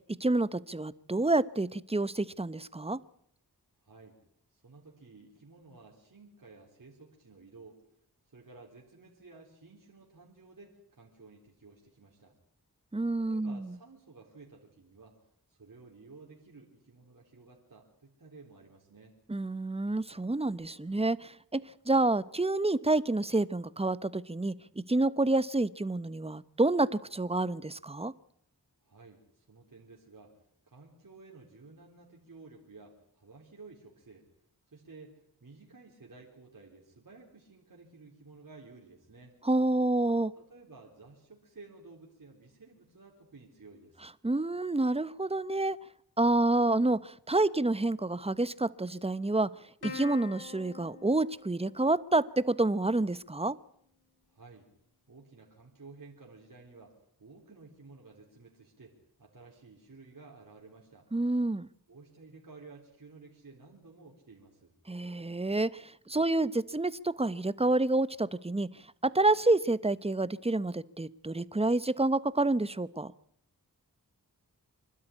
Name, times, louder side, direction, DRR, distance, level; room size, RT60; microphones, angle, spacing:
voice 1, 0.2-3.0 12.9-13.7 19.3-24.5 24.9-28.1 39.4-40.3 44.2-45.8 46.2-49.5 49.8-53.6 61.1-61.7 64.9-73.1, right 2 dB, 15° right, 16 dB, 0.9 m, -28 dB
voice 2, 3.8-4.2 4.5-7.8 8.3-12.4 13.2-15.2 15.5-19.2 28.8-34.3 34.7-39.4 40.4-44.1 54.3-54.7 55.1-61.1 61.9-64.7, right 3 dB, 60° right, -2 dB, 4.0 m, -54 dB
Plucked string instrument, 49.8-52.6, left 4 dB, 85° left, 4.3 m, -45 dB
25.0 x 12.5 x 10.0 m, 0.69 s
wide cardioid pair, 55°, 37 cm